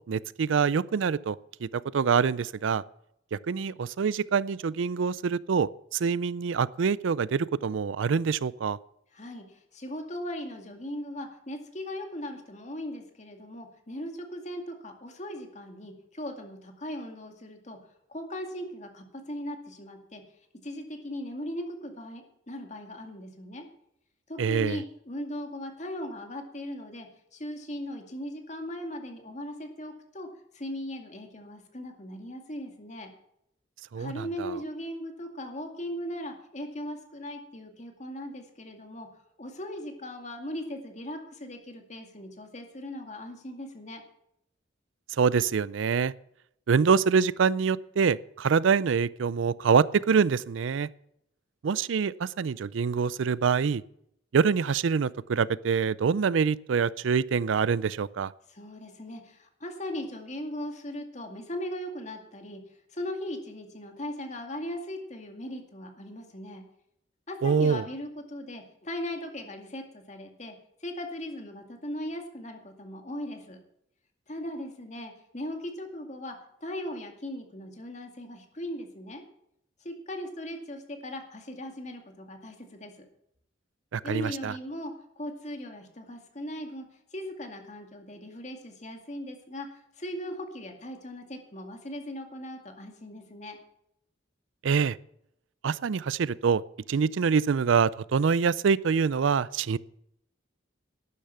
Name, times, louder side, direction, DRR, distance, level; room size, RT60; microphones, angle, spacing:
voice 1, 0.1-1.4 1.6-2.8 3.3-8.8 24.4-24.8 33.9-34.6 45.2-46.1 46.7-50.9 51.6-53.8 54.3-58.3 67.4-67.8 83.9-84.5 94.6-95.0 95.6-96.6 96.9-99.8, right 6 dB, 80° right, 20 dB, 0.4 m, -25 dB
voice 2, 9.1-17.8 18.1-20.2 20.6-23.7 24.3-30.3 30.5-33.1 34.0-39.1 39.4-44.0 58.5-62.6 62.9-66.6 67.3-70.6 70.8-73.6 74.3-76.4 76.6-79.2 79.8-82.9 84.0-86.8 87.1-89.7 90.0-93.6, left 1 dB, 35° left, 4 dB, 2.1 m, -38 dB
12.5 x 10.0 x 6.9 m, 0.75 s
head